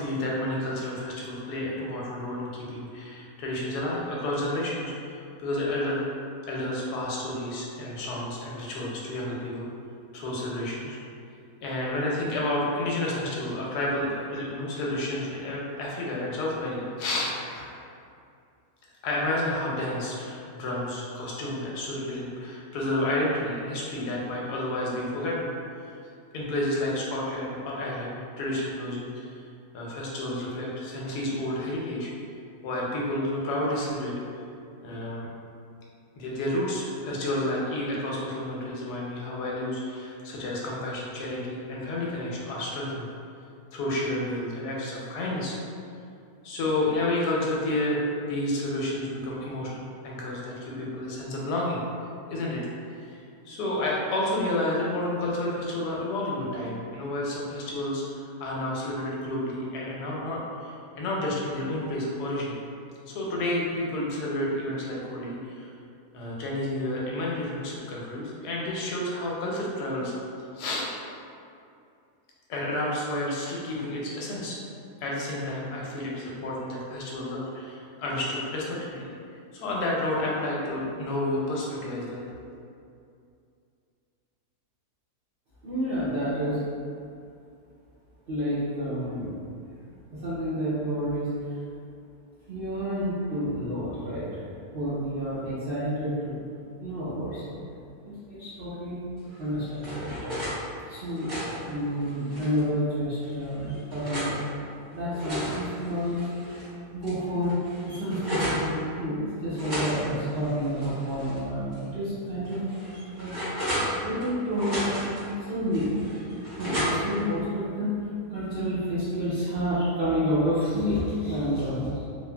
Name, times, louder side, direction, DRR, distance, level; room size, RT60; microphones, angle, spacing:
voice 1, 0.0-6.2 6.5-9.7 10.1-11.0 11.6-17.7 19.0-25.5 25.8-26.0 26.3-29.3 29.7-32.1 32.6-34.1 34.8-35.3 36.2-43.1 43.7-45.6 46.4-51.8 52.3-52.7 53.0-53.2 53.4-62.5 63.1-65.7 66.1-70.1 70.5-70.9 72.5-74.6 75.0-79.0 79.5-82.2, left 1 dB, 85° left, -4 dB, 1.1 m, -30 dB
voice 2, 85.6-86.6 88.3-89.4 90.1-91.3 92.5-94.3 94.7-96.4 96.8-97.5 98.0-99.0 99.4-100.5 100.9-104.4 104.9-106.6 106.9-107.5 107.8-112.7 113.2-113.4 114.0-115.9 116.6-118.0 118.3-122.1, equal, 65° right, -12 dB, 0.5 m, -29 dB
sound 1, 99.3-100.6 101.0-102.7 103.2-104.3 104.9-106.7 107.0-107.1 107.4-108.7 109.5-111.4 111.7-111.8 112.4-114.3 114.5-115.2 115.7-117.2, equal, 40° right, 1.3 m, -33 dB
3.0 x 2.3 x 2.2 m, 2.5 s
omnidirectional pair, 1.7 m